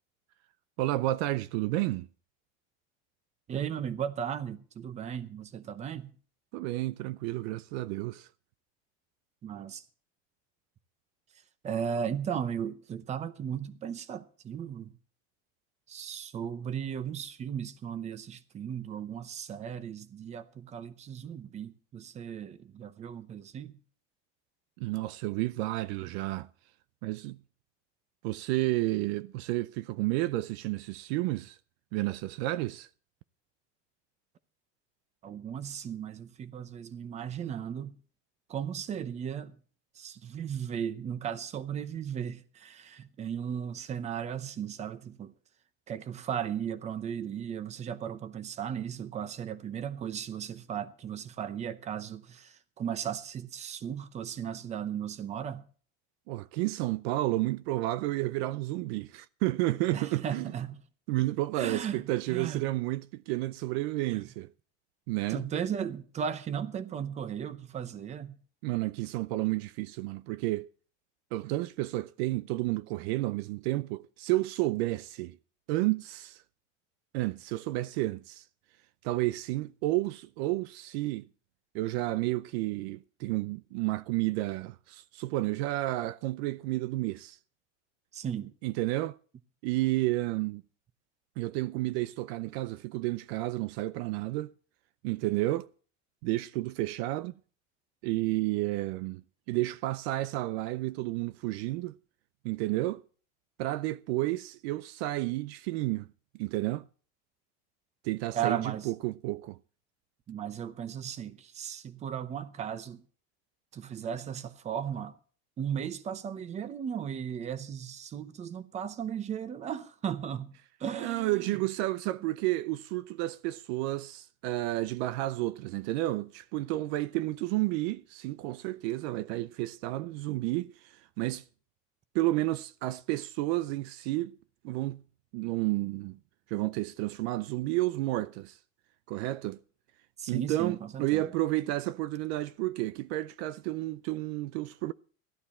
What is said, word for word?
Olá, boa tarde, tudo bem? E aí, meu amigo, boa tarde, tudo bem? Você tá bem? Tô bem, tranquilo, graças a Deus. Mas, é, então, amigo, eu tava aqui muito pensativo sobre alguns filmes que eu andei assistindo, algumas séries de apocalipse zumbi. Você já viu alguma coisa assim? Nossa, eu vi vários já, mas você você fica com medo assistindo esses filmes, vendo essas séries? Algumas sim, mas eu fico às vezes me imaginando como seria viver, no caso, sobreviver em um cenário assim, sabe? Tipo, o que é que eu faria, para onde eu iria? Você já parou para pensar nisso? Qual seria a primeira coisa que você, fa que você faria caso começasse esse surto assim na cidade onde você mora? Ó, aqui em São Paulo, muito provável eu ia virar um zumbi. Muito provável, a expectativa seria muito pequena de sobrevivência, Tu, né? tens, tu acha que não tem para onde correr, o que fazer? Mano, aqui em São Paulo é muito difícil, mano, porque é o tanto de pessoa que tem, todo mundo correndo ao mesmo tempo. Se eu soubesse antes. Antes, se eu soubesse antes, talvez sim, ou, ou se eu já meio que tenho uma comida, supondo, eu já comprei comida do mês, Sim. entendeu? E hum, eu tenho comida estocada em casa, eu fico dentro de casa, não saio pra nada, entendeu? Deixo tudo fechado e, é, e deixo passar essa vibe, todo mundo fugindo, entendeu? Pra depois eu sair de fininho, entendeu? Tentar sair Cara, de mas, pouco em pouco. mas eu penso assim, que se por algum acaso tu fizesse dessa forma, um mês passa ligeirinho e esses surtos não passam ligeiro, não. Não, eu digo, sabe, sabe por quê? O surto das pessoas ah, de barrar as outras, entendeu? Tipo, então vai ter muito zumbi, sim, com certeza, vai estar infestado de zumbi, mas pelo menos as pessoas em si vão, vão, já vão ter se transformado zumbi ou os mortas, correto? Sim, sim, com Então, eu ia certeza. aproveitar essa oportunidade, porque aqui perto de casa tem um, tem um, tem um supermercado.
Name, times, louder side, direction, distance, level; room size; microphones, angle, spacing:
voice 1, 0.8-2.1 6.5-8.3 24.8-26.5 27.0-27.4 28.2-31.6 31.9-32.9 56.3-60.5 61.1-64.5 65.1-65.4 68.6-70.7 71.3-75.4 75.7-76.4 77.1-78.5 79.0-81.2 81.7-87.4 88.6-89.1 89.6-90.6 91.4-94.5 95.0-95.7 96.2-97.3 98.0-99.2 99.5-101.9 102.4-103.0 103.6-106.1 106.4-106.8 108.0-109.6 121.0-131.4 132.1-134.3 134.6-135.0 135.3-136.2 136.5-138.6 139.1-139.6 140.3-144.9, right 18 dB, 60° right, 0.5 m, -31 dB
voice 2, 3.5-6.1 9.4-9.8 11.6-15.0 15.9-23.8 35.2-38.0 38.5-39.6 39.9-45.3 45.9-55.6 59.9-60.8 61.5-62.7 64.1-64.2 65.3-68.4 88.1-88.5 108.3-108.9 110.3-113.0 113.7-115.1 115.6-121.6 140.2-141.3, right 8 dB, 20° right, 0.7 m, -36 dB
16.0 x 12.0 x 4.2 m
cardioid pair, 170°, 36 cm